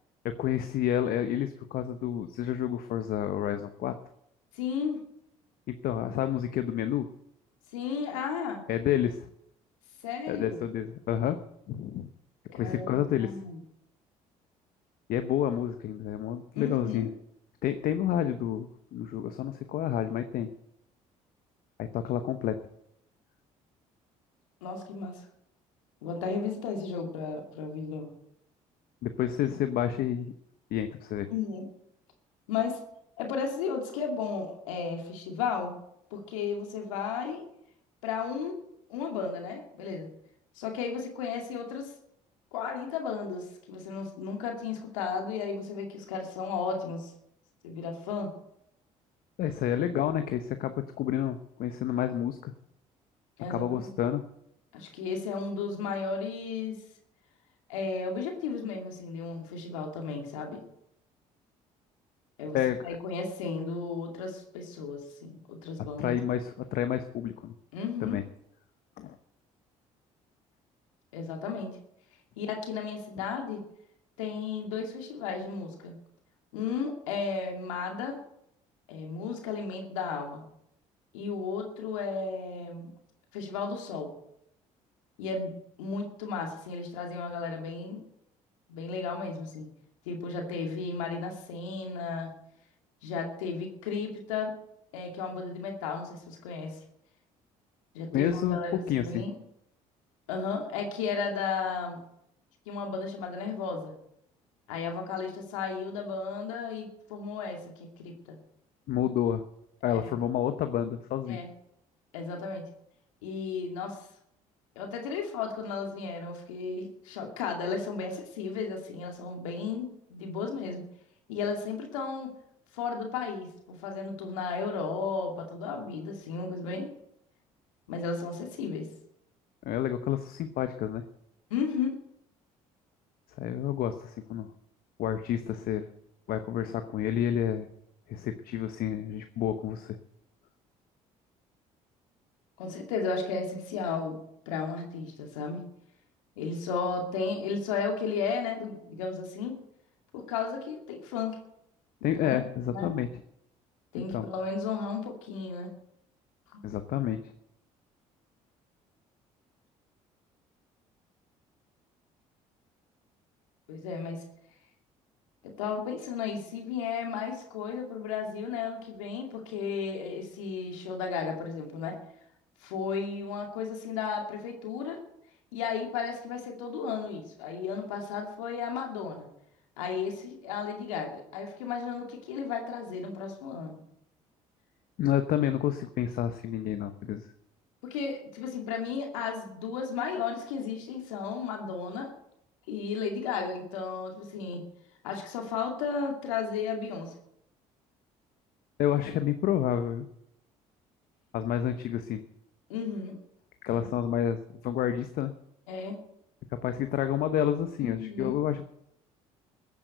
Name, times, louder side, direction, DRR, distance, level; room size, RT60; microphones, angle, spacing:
voice 1, 0.2-4.0 5.7-7.1 8.7-9.2 10.3-11.4 11.7-12.1 12.5-13.4 15.1-17.1 17.6-20.5 21.8-22.6 29.0-30.3 30.7-31.3 49.4-52.5 53.5-54.2 62.5-63.0 66.0-67.5 68.0-68.2 69.0-69.2 98.1-99.2 108.9-109.5 109.8-111.4 129.6-131.0 133.4-134.5 135.0-135.9 136.3-137.7 138.1-140.0 152.0-153.1 154.0-154.2 156.6-157.2 185.0-187.3 198.8-200.1 201.3-202.2 203.6-205.3 206.6-208.6, left 10 dB, 65° left, 9 dB, 0.9 m, -29 dB
voice 2, 4.5-5.0 7.7-8.6 10.0-10.6 12.5-13.6 16.6-17.1 24.6-25.2 26.0-28.1 31.3-31.7 32.5-32.8 33.2-35.7 36.1-37.4 38.0-38.6 38.9-40.1 40.6-41.9 42.5-47.1 47.6-48.3 53.4-54.0 54.7-56.8 57.7-60.6 62.4-62.6 62.8-66.2 67.7-68.2 71.1-71.8 72.4-73.6 74.2-76.0 76.5-78.2 78.9-80.4 81.1-82.9 83.3-84.1 85.2-85.5 85.8-88.0 88.7-89.7 90.1-92.3 93.0-94.5 94.9-96.8 97.9-99.4 100.3-102.0 102.7-103.9 104.7-107.6 108.0-108.4 109.9-110.1 111.3-111.5 112.1-112.6 113.2-114.0 114.8-120.8 121.3-122.3 122.7-126.9 127.9-128.9 131.5-131.9 142.6-144.2 144.5-145.6 146.4-149.6 150.1-151.4 152.2-152.4 152.7-153.0 153.9-155.7 156.5-156.6 163.7-164.2 165.6-172.0 172.6-175.0 175.5-179.3 179.8-183.8 187.8-192.1 192.7-194.6 195.0-197.1 202.7-203.2 203.7-203.9 205.7-206.0 207.8-208.4, left 5 dB, 85° left, 3 dB, 2.3 m, -34 dB
15.0 x 8.7 x 7.9 m, 0.76 s
hypercardioid pair, 60°, 16 cm